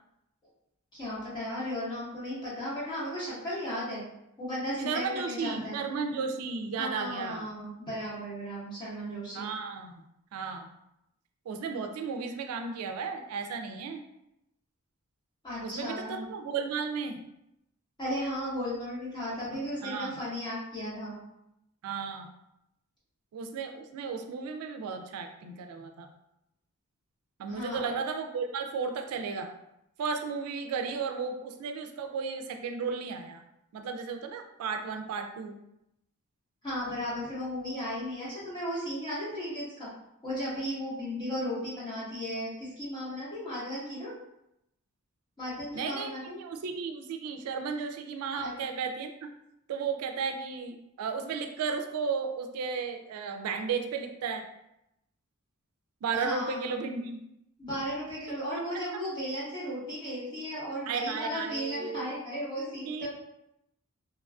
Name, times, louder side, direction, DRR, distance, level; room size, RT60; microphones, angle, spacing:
voice 1, 0.9-4.0 4.4-5.8 6.8-9.5 15.4-16.3 18.0-21.2 27.5-27.9 36.6-39.9 40.2-44.1 45.4-46.4 48.3-48.5 56.1-56.6 57.6-63.1, equal, 20° left, -9 dB, 1.1 m, -35 dB
voice 2, 4.8-7.5 9.3-10.0 10.3-10.7 11.5-14.0 15.6-17.2 19.8-20.2 21.8-22.3 23.3-26.1 27.4-29.5 30.0-33.4 33.7-35.6 45.7-49.3 49.7-54.4 56.0-57.2 60.9-62.1 62.9-63.1, right 5 dB, 85° right, 5 dB, 0.3 m, -34 dB
2.9 x 2.3 x 2.3 m, 0.83 s
head